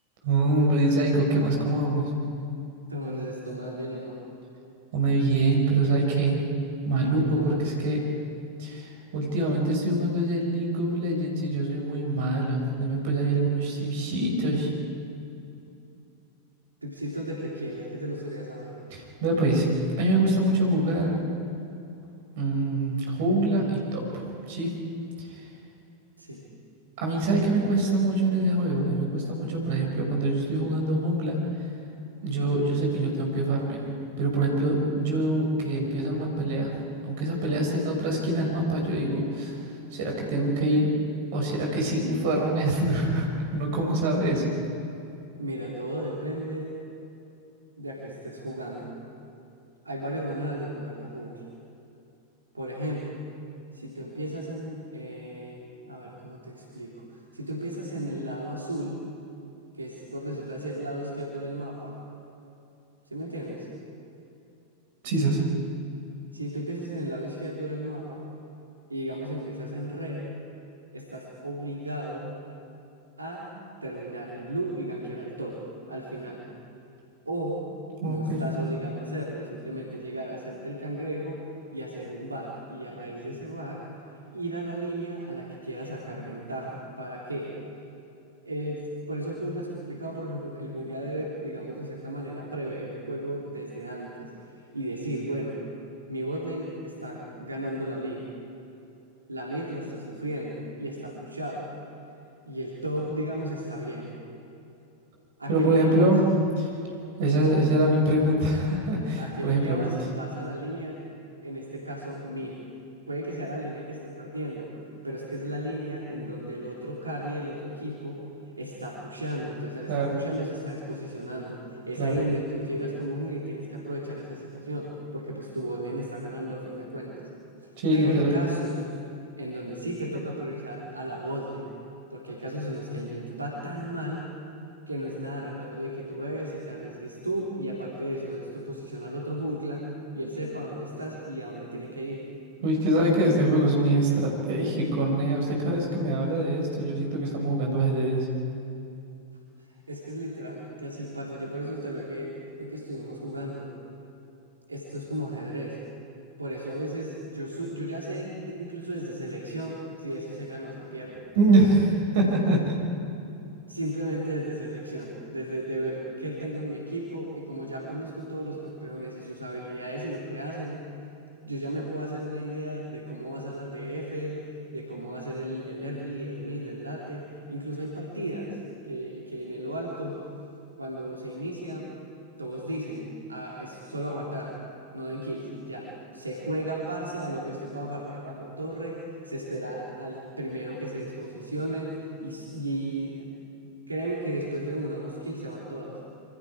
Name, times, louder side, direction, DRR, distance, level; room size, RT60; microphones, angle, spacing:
voice 1, 0.2-2.2 4.9-6.5 6.8-8.0 8.6-14.7 18.9-19.7 20.0-21.2 22.4-24.2 24.5-24.7 27.0-31.4 32.2-33.8 34.2-36.7 37.0-39.6 39.9-40.9 41.3-44.5 65.0-65.4 78.0-78.4 105.5-106.2 106.6-106.7 107.2-109.8 119.9-120.2 122.0-122.2 127.8-128.3 142.6-148.3 161.4-162.8, right 1 dB, 50° right, 0 dB, 5.7 m, -24 dB
voice 2, 2.9-4.2 7.1-7.6 16.8-18.8 26.2-26.4 45.4-46.7 47.8-49.0 49.8-51.4 52.5-53.3 53.7-55.6 55.9-57.0 57.3-59.0 59.7-62.0 63.1-63.7 66.3-68.2 68.9-70.3 70.9-72.3 73.2-73.6 73.8-75.6 75.9-76.4 77.2-77.6 78.0-81.4 81.7-83.9 84.3-87.5 88.4-94.3 94.7-95.6 96.1-98.4 99.3-101.7 102.4-104.1 105.4-106.1 109.2-111.0 111.4-112.6 113.1-114.7 115.0-118.2 118.6-127.3 127.9-128.9 129.4-131.7 132.1-134.2 134.9-139.8 140.1-142.2 149.9-153.7 154.7-155.8 156.4-161.3 163.7-170.8 171.4-174.4 174.7-178.6 178.9-180.2 180.8-181.9 182.4-184.5 184.9-193.2 193.6-196.0, right 1 dB, 80° right, -3 dB, 3.4 m, -34 dB
27.0 x 26.0 x 4.9 m, 2.7 s
figure-of-eight pair, 90°, 0 cm